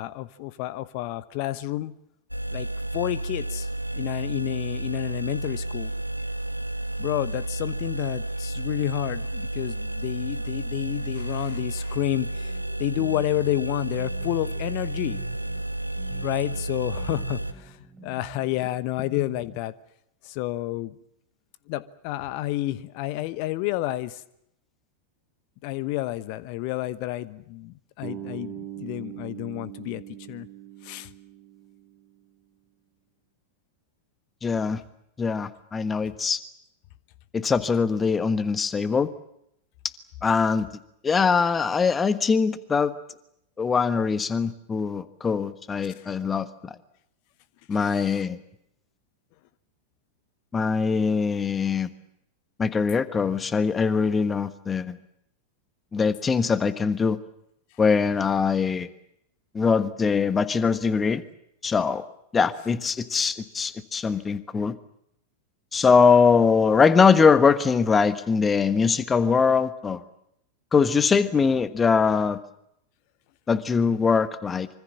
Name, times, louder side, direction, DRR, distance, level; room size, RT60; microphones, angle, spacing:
voice 1, 0.0-1.9 2.5-2.7 2.9-3.7 3.9-5.9 7.0-12.5 12.8-15.2 16.2-17.8 18.0-19.7 20.2-20.9 21.7-24.2 25.6-30.0 30.3-30.5 30.8-31.1 46.0-46.1 47.8-48.2, left 16 dB, 45° left, 17 dB, 1.0 m, -30 dB
sound 1, 2.3-17.5, right 1 dB, 90° left, 1.6 m, -31 dB
sound 2, 12.2-19.6, right 2 dB, ahead, 4.0 m, -47 dB
Bass guitar, 28.0-32.1, right 13 dB, 30° right, 4.2 m, -41 dB
voice 2, 34.4-34.8 35.2-36.4 37.3-39.1 40.2-40.7 41.0-42.9 43.6-46.8 47.7-48.4 50.5-51.9 52.6-55.0 55.9-57.2 57.8-58.9 59.5-61.2 61.6-62.0 62.3-64.7 65.7-70.0 70.7-72.4 73.5-74.7, left 5 dB, 15° left, 14 dB, 1.4 m, -22 dB
25.5 x 25.0 x 7.4 m, 0.76 s
figure-of-eight pair, 90°, 0 cm